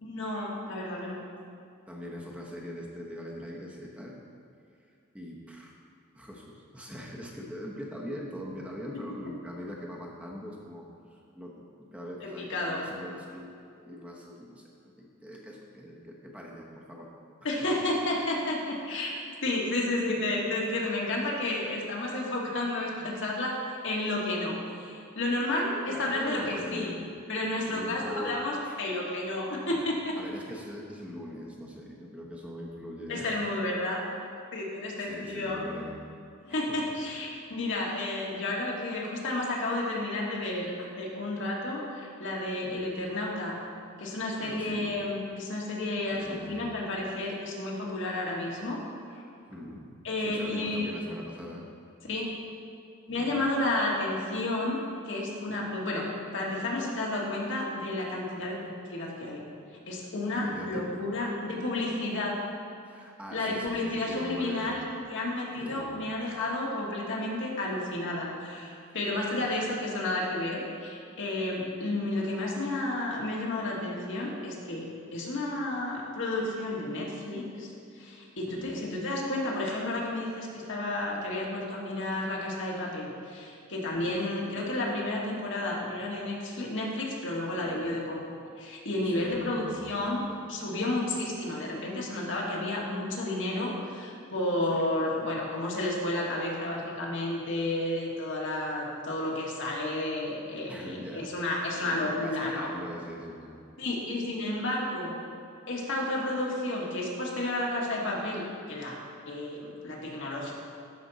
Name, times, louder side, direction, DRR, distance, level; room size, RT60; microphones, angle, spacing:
voice 1, 0.0-1.2 8.9-9.0 12.2-12.9 17.4-19.1 19.4-23.5 23.8-26.9 27.3-30.1 33.1-34.0 34.5-35.7 36.5-40.7 41.0-43.6 44.0-48.8 50.0-50.9 52.0-52.3 53.1-54.8 55.1-56.0 56.3-59.5 59.9-62.4 63.3-64.8 65.1-74.9 75.1-77.7 78.0-88.2 88.6-90.2 90.5-102.7 103.8-105.2 105.7-108.9 109.3-110.5, left 2 dB, 65° left, -3 dB, 1.6 m, -31 dB
voice 2, 1.9-4.2 5.1-5.7 6.1-17.1 25.9-27.1 27.6-28.8 30.2-33.3 35.0-36.0 36.5-36.8 42.6-42.8 44.4-44.9 46.1-46.7 49.5-49.9 50.2-51.7 53.2-53.5 60.3-60.8 62.8-64.7 65.5-66.0 68.8-69.0 69.3-69.5 78.5-78.7 83.9-84.1 87.6-88.0 89.0-89.9 90.3-90.4 94.7-94.8 95.3-95.4 100.7-103.6, equal, 5° right, -3 dB, 0.9 m, -42 dB
12.5 x 5.2 x 4.1 m, 2.5 s
head